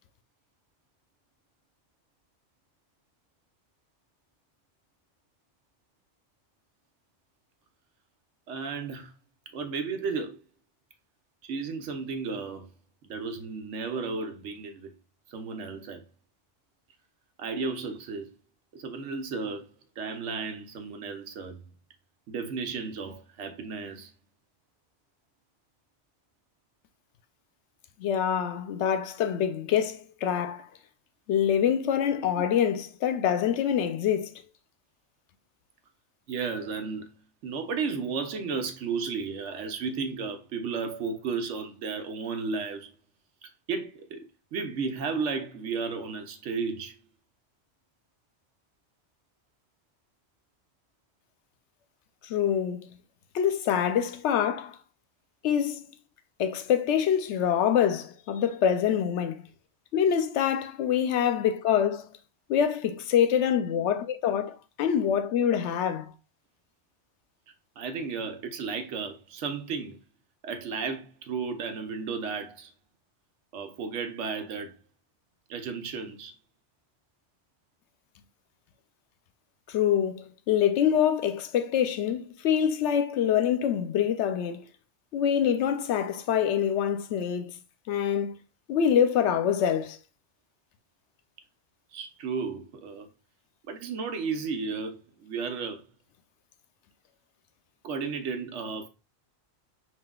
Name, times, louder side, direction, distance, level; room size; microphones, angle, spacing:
voice 1, 8.5-9.1 9.5-10.4 11.4-12.7 13.0-14.9 15.3-16.0 17.4-18.3 18.7-19.7 20.0-21.6 22.3-24.1 32.4-32.5 36.3-37.1 37.4-42.9 43.4-44.3 44.5-47.0 67.8-70.0 70.4-72.7 73.5-74.7 75.5-76.4 85.6-85.7 91.9-93.1 93.7-95.8 97.8-98.9, right 5 dB, 85° right, 1.0 m, -33 dB
voice 2, 28.0-30.7 31.3-34.3 52.3-52.9 53.3-54.8 55.4-55.8 56.4-59.4 59.9-62.1 62.5-66.1 79.7-84.6 85.1-87.5 87.9-88.4 88.7-90.0, left 9 dB, 75° left, 0.9 m, -25 dB
5.6 x 2.7 x 2.3 m
omnidirectional pair, 1.2 m